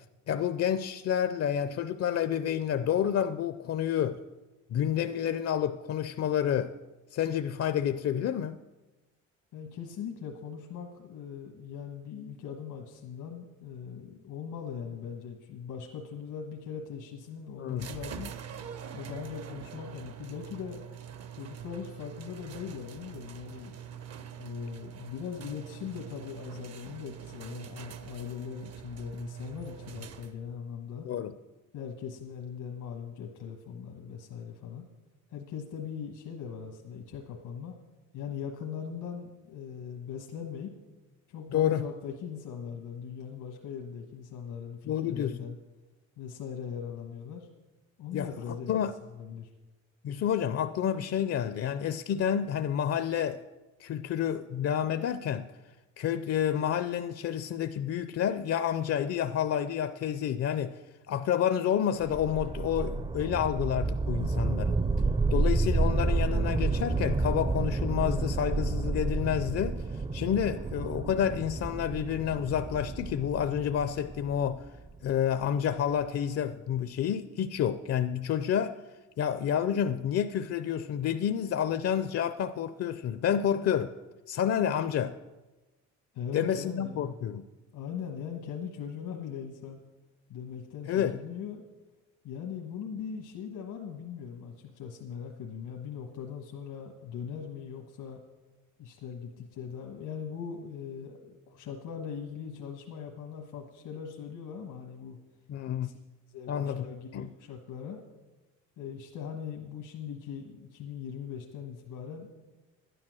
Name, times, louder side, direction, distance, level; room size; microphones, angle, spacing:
voice 1, 0.3-4.2 4.7-6.7 7.1-8.6 17.6-17.9 31.0-31.3 41.5-41.8 44.8-45.4 48.1-48.9 50.0-53.4 53.8-55.5 56.0-60.8 61.1-64.7 65.3-74.6 75.0-78.8 79.2-83.9 84.3-85.1 86.3-87.5 90.9-91.2 105.5-105.9 106.5-107.3, left 9 dB, 55° left, 0.5 m, -29 dB
voice 2, 9.5-18.3 18.9-20.8 21.4-23.8 24.4-31.1 31.7-34.9 35.3-37.7 38.1-40.7 41.3-45.6 46.2-47.5 48.0-48.7 49.2-49.5 86.1-87.2 87.7-89.8 90.3-91.6 92.2-98.2 98.8-105.2 105.7-106.0 106.3-108.0 108.8-112.3, left 7 dB, 85° left, 1.3 m, -40 dB
sound 1, 17.8-30.6, right 8 dB, 55° right, 0.9 m, -44 dB
sound 2, 62.0-75.1, right 3 dB, 20° right, 0.5 m, -30 dB
11.5 x 10.0 x 6.2 m
cardioid pair, 90°, 30 cm